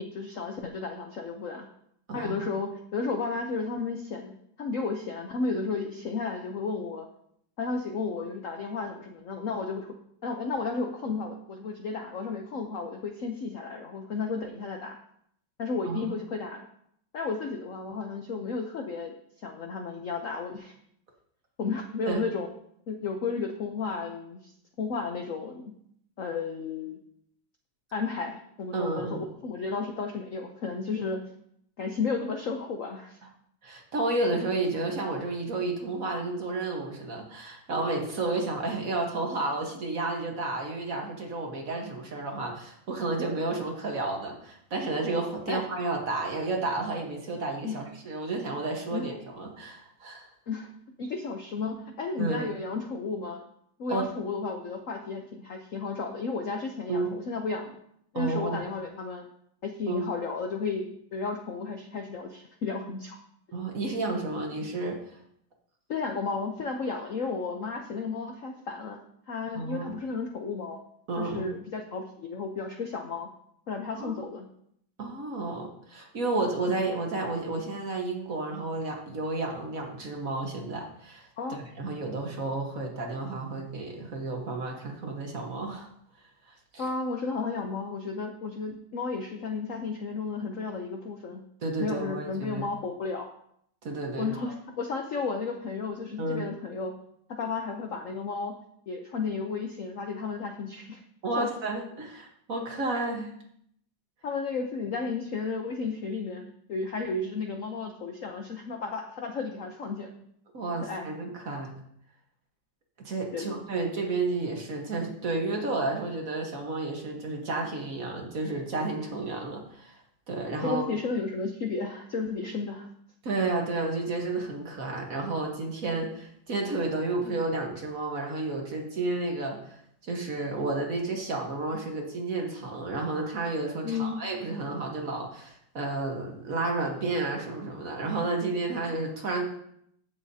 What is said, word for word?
就是想起来就打，想不起来就不打。他有的时候，有的时候我爸妈就是他们闲，他们比我闲，他们有的时候闲下来就会问我发消息，问我就是打电话什么什么的。那那我就会，那我那我要是有空的话，我我就会直接打；我要是没空的话，我就会先记下来，然后跟他说等一下再打。但是我一定会会打的。但是我自己的话，我好像就没有特别想跟他们一定要打，我我没有没有那对，种有规律的通话通话的那种呃安排。我们我们和我嗯。父母之间倒是倒是没有，可能就是感情没有这么深厚吧。但我有的时候也觉得，像我这种一周一通话的，跟做任务似的。然后每次我就想，哎，又要通话了，我心里压力就大。因为假如说这周我没干什么事儿的话，我可能就没有什么可聊的。但是呢，这个电哎，话要打，要要打的话，也每次又打一个小时，我就想我再说点什么。一个小时吗？哎，你们家有嗯，养宠物吗？如果养宠哦，物的话，我觉得话题还挺还挺好找的，因为我家之前养宠物，嗯，现在不养了。那个时候我打电哦，话给他们还挺好嗯，聊的，就可以围绕宠物开始开始聊天，可以聊很久。哦，你是养什么？你是，之前养过猫，现在不养了，因为我妈嫌那个猫太烦了。它因为它不哦，是那种宠物猫，就嗯，是比较调皮，然后比较是个小猫，后来被它送走了。哦，因为我我在我在我我现在在英国，然后两有养两只猫，现在。对，哦然后有的时候会打电话，会给会给我爸妈看看我的小猫。啊，我知道好像养猫，我觉得我觉得猫也是家庭家庭成员中的很重要的一个部分，对对对，没有人我也觉得，人没有猫活不了。对对对，我我我想起我那个朋友，就是这边的嗯，朋友，他爸妈还会把那个猫也创建一个微信，拉进他们的家庭群，哇塞，笑死。好可爱。他们那个自己家庭群的微信群里面有一还有一只那个猫猫的头像，是他爸爸爸他爸特地给他创建的，好哇塞，可爱。真可爱。这对，就对这边也是，这对，因为对我来说，觉得小猫也是就是家庭一样，就是家庭成员了。对，然后。这跟自己生的有什么区别？就是自己生的。对呀，对呀，我就觉得真的很可爱。然后今天今天特别逗，因为我不是有两只猫嘛，然后有只今天那个就是我的那只小的猫是个金渐层，然后呢它有的时候肠嗯，胃不是很好，就老呃拉软便啊什么什么的。然后呢今天它就是突然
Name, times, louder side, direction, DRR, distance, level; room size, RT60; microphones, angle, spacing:
voice 1, 0.0-1.7 2.1-4.3 4.6-7.1 7.6-9.9 10.2-15.0 15.6-16.6 17.1-19.2 19.4-20.7 21.6-22.5 22.9-24.5 24.8-25.7 26.2-27.0 27.9-31.2 31.8-33.2 45.5-45.6 47.6-47.8 48.9-49.0 50.5-50.7 51.0-53.5 53.8-57.8 58.1-59.3 59.6-63.2 65.9-69.0 69.3-70.8 71.2-73.3 73.7-74.5 81.4-81.6 86.8-91.4 91.8-93.3 94.2-96.9 97.4-98.5 98.9-101.0 101.4-101.5 104.2-110.1 110.8-111.1 113.3-113.6 120.6-122.9 133.8-134.2, left 4 dB, 60° left, 4 dB, 0.8 m, -33 dB
voice 2, 2.1-2.5 15.9-16.2 22.0-22.2 28.7-29.2 33.6-50.3 52.2-52.5 53.9-54.1 56.9-57.1 58.1-58.6 59.9-60.1 63.5-65.2 69.5-69.9 71.1-71.5 73.9-74.2 75.0-85.9 86.5-86.9 91.6-92.7 93.8-94.3 96.2-96.5 101.2-103.4 110.5-111.7 113.0-120.0 120.3-120.8 123.2-139.5, right 2 dB, 45° right, 1 dB, 1.6 m, -31 dB
15.0 x 7.3 x 2.8 m, 0.70 s
omnidirectional pair, 2.3 m